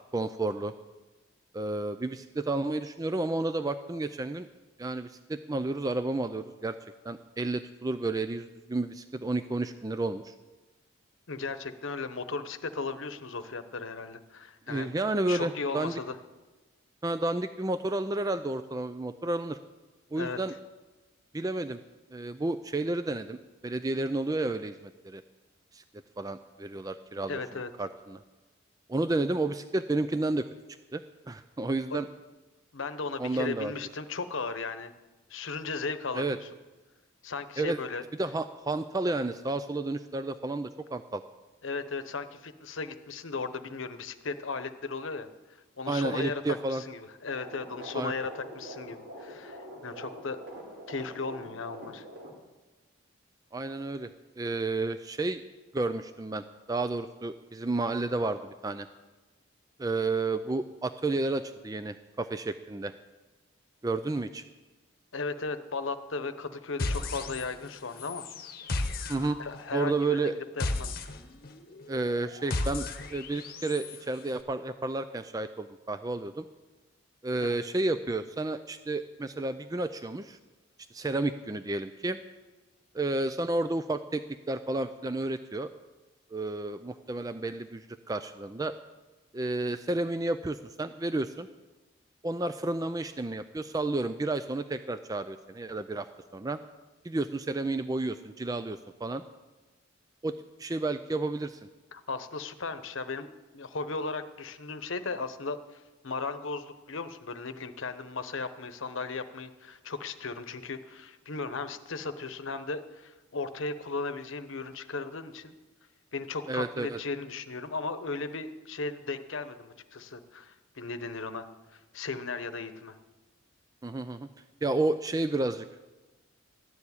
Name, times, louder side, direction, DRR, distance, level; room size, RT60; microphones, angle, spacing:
voice 1, 0.1-0.7 1.5-4.5 4.8-6.7 7.0-10.3 14.7-16.0 17.0-19.6 20.1-20.5 21.3-21.8 22.1-23.4 23.6-25.2 25.7-25.8 26.2-27.4 27.8-28.2 28.9-30.4 30.9-31.0 31.3-32.1 33.2-33.7 36.1-36.4 37.6-37.8 38.2-41.2 45.9-46.8 47.9-48.1 53.5-54.1 54.4-55.4 55.7-58.9 59.8-62.9 63.8-64.4 69.1-69.4 69.7-70.3 71.9-76.4 77.2-80.4 80.9-82.2 82.9-85.7 86.3-88.7 89.3-91.5 92.2-96.1 96.3-96.6 97.0-99.2 100.2-100.3 100.6-101.6 116.5-117.0 123.8-124.3 124.6-125.7, right 2 dB, 20° right, 10 dB, 0.4 m, -31 dB
voice 2, 11.3-14.9 15.3-16.2 20.2-20.4 27.3-27.7 31.9-32.0 32.7-34.9 35.3-36.5 37.2-38.0 41.6-45.3 45.8-50.4 50.9-52.1 65.1-68.3 69.4-70.3 70.6-70.9 77.4-77.6 101.9-103.3 103.5-115.5 116.1-123.0, left 4 dB, 75° left, 10 dB, 0.9 m, -36 dB
sound 1, 47.3-52.3, equal, 70° right, 3.6 m, -44 dB
sound 2, 66.8-67.7 68.0-74.0, left 2 dB, 45° left, 1.0 m, -35 dB
14.0 x 7.1 x 9.8 m, 1.2 s
head